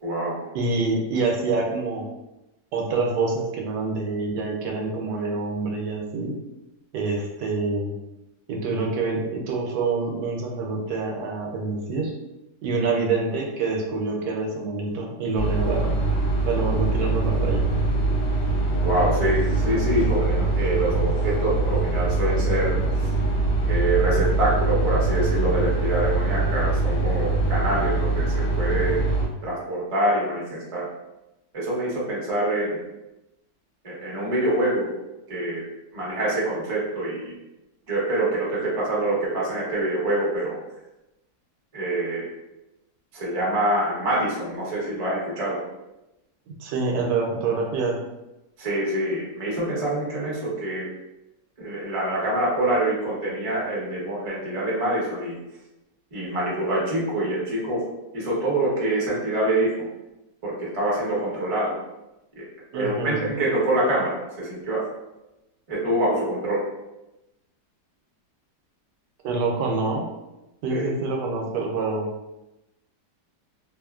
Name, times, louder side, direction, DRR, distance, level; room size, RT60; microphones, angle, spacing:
voice 1, 0.0-0.5 18.8-23.1 23.7-29.1 29.4-30.9 31.5-32.8 33.8-34.9 35.3-35.6 35.9-37.3 37.9-40.6 41.7-42.3 43.1-45.6 48.6-50.9 51.6-55.4 56.1-57.8 58.1-59.7 60.4-61.8 62.4-62.5 62.7-64.9 65.7-66.6 70.7-70.9, right 1 dB, 60° right, -6 dB, 0.3 m, -25 dB
voice 2, 0.5-2.0 2.7-6.3 6.9-7.9 8.5-12.1 12.6-15.9 16.5-17.7 46.6-48.0 62.7-63.2 69.2-70.0 70.6-72.1, right 3 dB, 80° right, 1 dB, 1.2 m, -26 dB
sound 1, 15.4-29.3, right 2 dB, 75° left, 1.3 m, -23 dB
2.9 x 2.1 x 2.2 m, 0.96 s
omnidirectional pair, 1.8 m